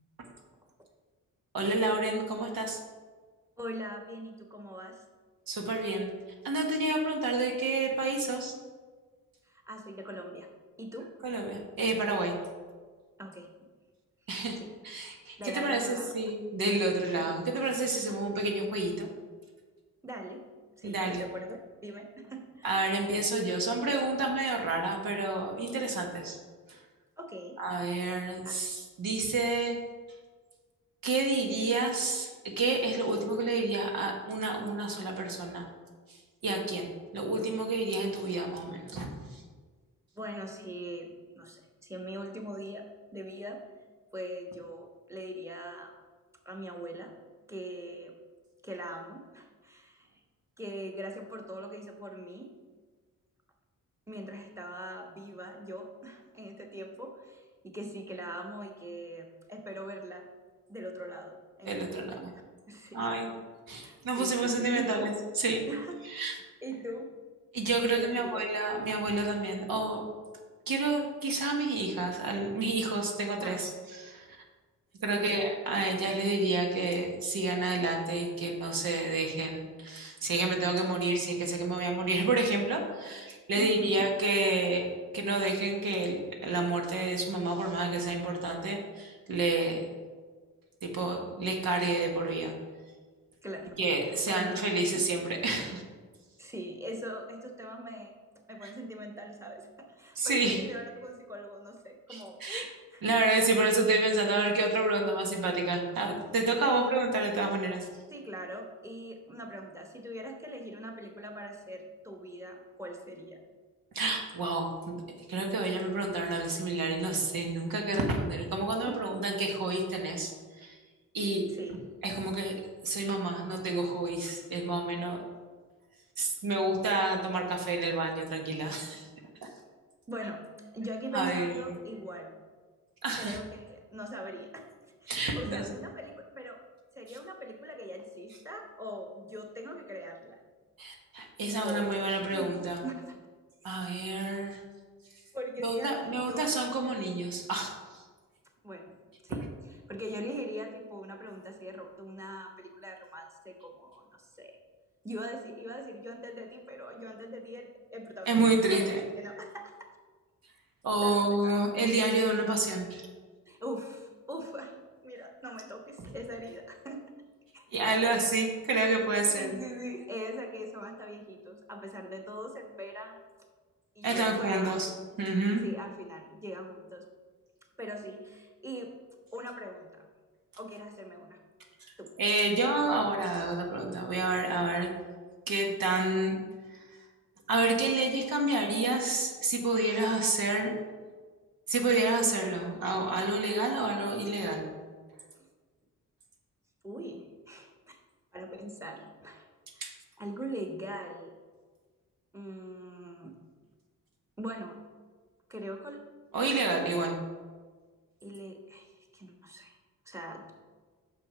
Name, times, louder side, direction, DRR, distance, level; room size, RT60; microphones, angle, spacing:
voice 1, 1.5-2.8 5.5-6.1 6.4-8.5 11.2-12.4 14.3-14.6 14.8-19.1 20.8-21.2 22.6-26.4 27.6-29.8 31.0-32.3 32.6-35.7 36.4-39.1 39.3-39.4 61.6-62.3 62.9-63.3 63.7-65.6 66.1-66.3 67.5-70.0 70.7-74.3 75.0-84.9 85.1-89.8 90.8-92.5 93.8-95.8 100.2-100.6 102.1-102.7 103.0-107.9 113.9-115.0 115.3-120.8 121.1-121.5 122.0-122.5 122.8-125.2 126.2-129.0 131.1-131.8 133.0-133.4 135.1-135.6 140.8-142.8 143.6-144.6 145.6-147.7 158.3-159.0 160.8-163.0 167.7-169.5 174.0-174.9 175.2-175.6 182.2-184.9 185.5-186.4 187.5-190.7 191.7-194.7 199.8-199.9 206.3-207.2, right 2 dB, 75° right, 2 dB, 1.3 m, -29 dB
voice 2, 3.6-5.0 9.4-10.5 10.8-11.1 13.2-13.5 14.6-14.7 15.4-16.1 17.2-17.3 18.1-18.2 20.0-20.4 20.8-21.6 21.8-22.8 27.2-27.9 28.4-28.5 40.1-42.9 43.1-43.6 44.1-45.9 46.4-47.1 47.5-48.1 48.6-50.2 50.6-52.5 54.1-60.3 60.7-62.3 62.7-63.4 63.8-65.1 65.7-66.3 66.6-67.1 67.9-68.5 73.4-73.6 75.0-75.5 83.6-84.1 93.4-94.5 94.9-95.1 96.4-98.2 98.5-102.7 102.9-103.0 106.7-107.0 108.1-113.4 118.8-119.0 121.5-121.8 130.1-130.4 130.7-132.4 133.1-134.7 135.0-136.6 136.9-140.4 141.4-142.0 142.3-143.2 145.3-146.6 148.6-148.9 149.2-154.5 155.0-159.9 161.0-161.7 163.5-167.0 167.5-167.7 168.0-168.2 169.4-173.2 173.9-174.8 175.1-175.2 175.6-177.0 177.8-178.9 179.3-180.1 180.6-181.4 182.0-182.1 196.8-198.0 198.3-199.5 199.7-201.3 202.3-203.4 204.4-204.8 205.5-206.0 208.2-209.8 210.0-210.5, equal, 10° right, 2 dB, 1.2 m, -42 dB
6.0 x 5.9 x 5.0 m, 1.4 s
cardioid pair, 65°, 35 cm